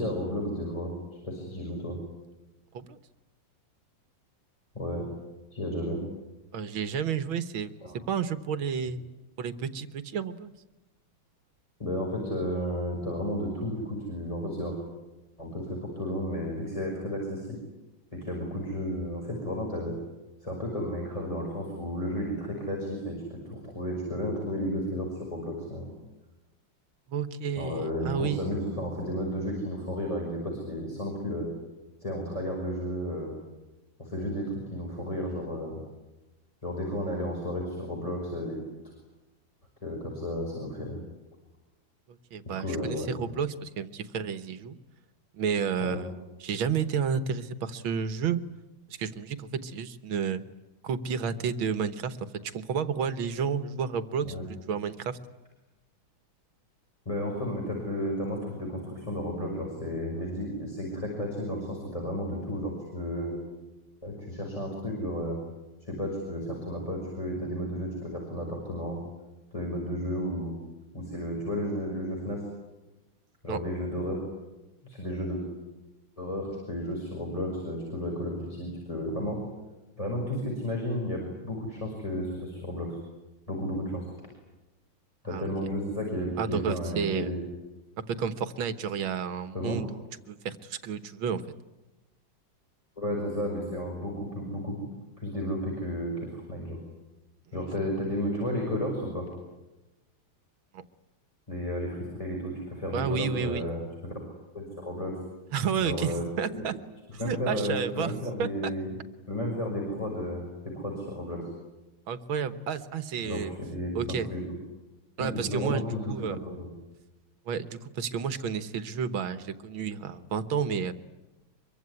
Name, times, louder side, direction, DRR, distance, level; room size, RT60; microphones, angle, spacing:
voice 1, 0.0-2.0 4.8-5.1 5.5-6.0 7.8-8.0 11.8-14.8 15.4-17.6 18.1-19.9 20.4-25.9 27.6-31.5 32.0-33.3 34.0-35.8 36.6-38.6 39.8-41.0 42.4-43.1 45.8-46.0 54.2-54.5 57.1-63.4 64.0-65.4 65.8-69.0 69.5-70.6 70.9-72.4 73.4-74.3 74.8-75.4 76.2-79.4 80.0-83.0 83.5-84.1 85.2-87.4 89.5-89.8 93.0-94.9 95.2-96.8 97.5-99.3 101.5-104.1 104.5-105.2 105.8-106.2 106.5-106.7 107.2-108.9 109.3-111.4 113.2-114.4 115.2-116.7, equal, 15° left, -2 dB, 5.6 m, -33 dB
voice 2, 6.5-7.7 8.1-9.0 9.4-10.5 27.1-28.5 42.1-44.8 45.3-46.1 46.4-48.4 48.9-50.4 50.8-55.2 73.5-73.6 85.3-85.5 86.4-87.3 88.1-91.4 100.7-100.8 102.9-103.6 105.5-106.7 107.2-108.1 108.4-108.7 112.1-113.5 114.0-114.3 115.2-116.4 117.5-120.9, right 7 dB, 80° right, 13 dB, 2.0 m, -31 dB
24.5 x 23.5 x 9.7 m, 1.1 s
omnidirectional pair, 2.2 m